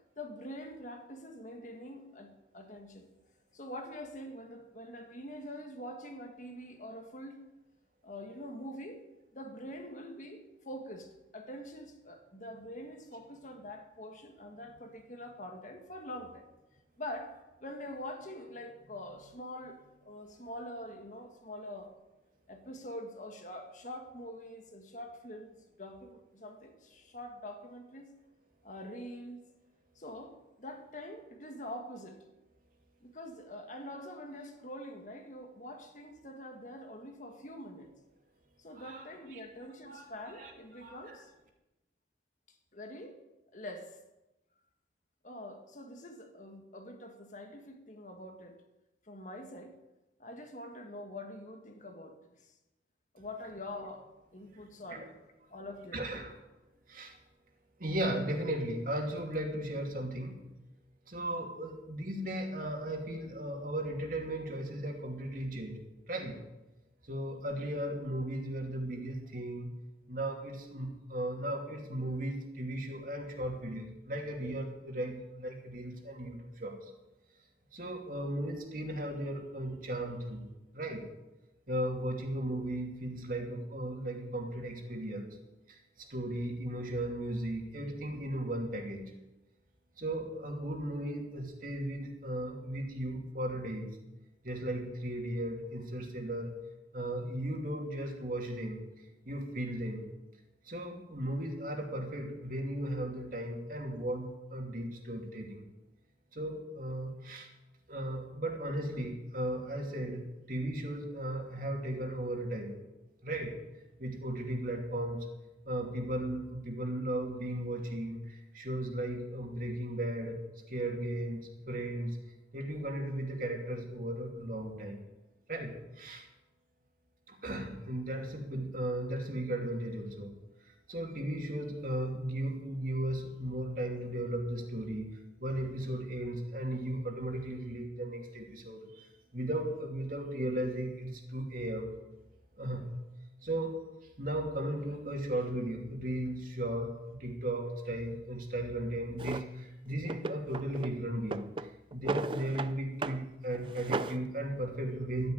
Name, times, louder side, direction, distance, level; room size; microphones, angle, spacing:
voice 1, 0.1-3.1 3.5-7.4 8.0-9.0 9.3-16.5 17.0-17.3 17.6-21.9 22.5-28.1 28.6-29.4 29.9-32.2 33.0-37.9 38.6-41.3 42.5-43.2 43.5-44.0 45.2-48.6 49.1-49.8 50.2-52.5 53.1-55.2 55.5-56.3, left 1 dB, 45° left, 1.8 m, -45 dB
voice 2, 38.7-39.0 39.3-39.4 39.9-40.5 40.8-41.2 54.9-55.0 55.9-56.3 56.9-57.1 57.8-60.4 61.1-65.8 66.1-66.4 67.1-69.7 70.1-76.8 77.7-80.4 80.7-81.0 81.7-85.3 85.7-85.8 86.1-89.1 90.0-93.9 94.4-96.5 96.9-98.8 99.2-100.0 100.7-105.6 106.3-107.5 107.9-112.8 113.2-113.5 114.0-115.2 115.7-120.4 120.7-121.4 121.7-122.2 122.5-125.0 125.5-126.2 127.3-130.3 130.9-135.1 135.4-139.1 139.3-141.9 142.6-142.8 143.4-143.8 144.2-155.3, right 1 dB, 50° right, 2.7 m, -36 dB
Drawer open or close, 149.2-149.5 150.0-150.9 151.2-152.7 153.0-153.2 153.5-154.2, right 3 dB, 30° right, 0.4 m, -35 dB
12.0 x 10.0 x 9.5 m
head